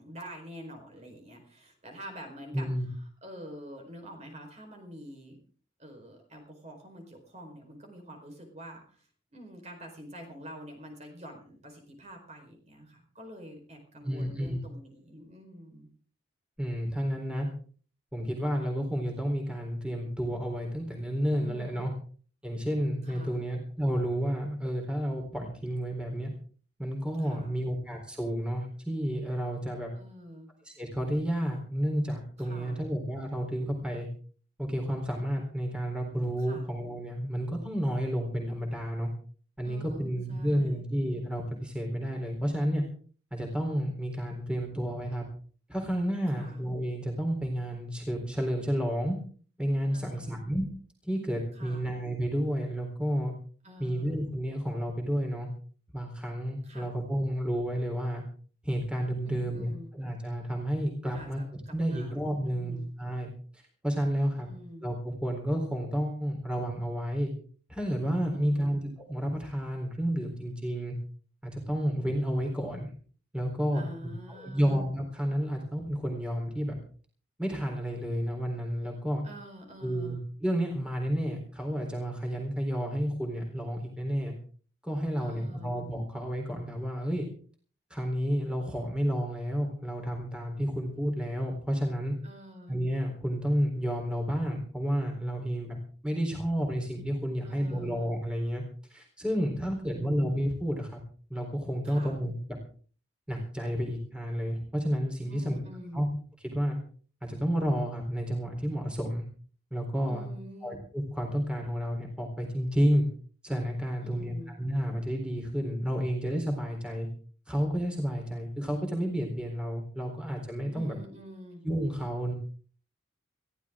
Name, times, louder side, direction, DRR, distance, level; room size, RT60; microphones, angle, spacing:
voice 1, 0.0-2.7 3.2-5.4 5.8-9.1 9.3-15.9 21.4-21.8 23.0-23.4 27.2-27.6 29.9-30.5 32.4-32.8 36.4-36.6 39.6-40.8 46.3-46.6 49.9-50.4 51.5-51.9 53.6-54.1 56.6-56.9 59.2-59.9 61.1-62.9 64.4-64.8 68.3-68.8 73.7-74.8 79.2-80.2 85.2-85.8 92.2-92.7 97.4-98.1 99.7-100.2 101.8-102.1 105.3-106.1 110.1-110.8 114.0-114.5 120.7-121.6, equal, 35° right, 3 dB, 4.5 m, -47 dB
voice 2, 2.5-2.9 14.0-14.6 16.6-17.5 18.1-21.9 22.4-26.3 26.8-29.9 30.6-34.1 34.6-39.1 39.6-42.8 43.3-45.2 45.7-49.2 49.6-50.7 51.0-53.3 53.8-55.5 55.9-58.2 58.6-61.4 61.7-64.5 64.8-67.3 67.7-70.9 71.4-72.9 73.3-73.9 74.3-76.8 77.4-79.2 79.8-84.3 84.8-87.3 87.9-92.2 92.7-95.8 96.0-98.6 98.9-101.0 101.3-102.3 103.3-105.6 105.9-106.1 106.4-106.8 107.2-109.2 109.7-110.3 110.6-113.0 113.4-117.1 117.5-120.9 121.6-122.3, equal, 5° right, 1 dB, 3.9 m, -31 dB
21.0 x 15.5 x 3.7 m, 0.43 s
head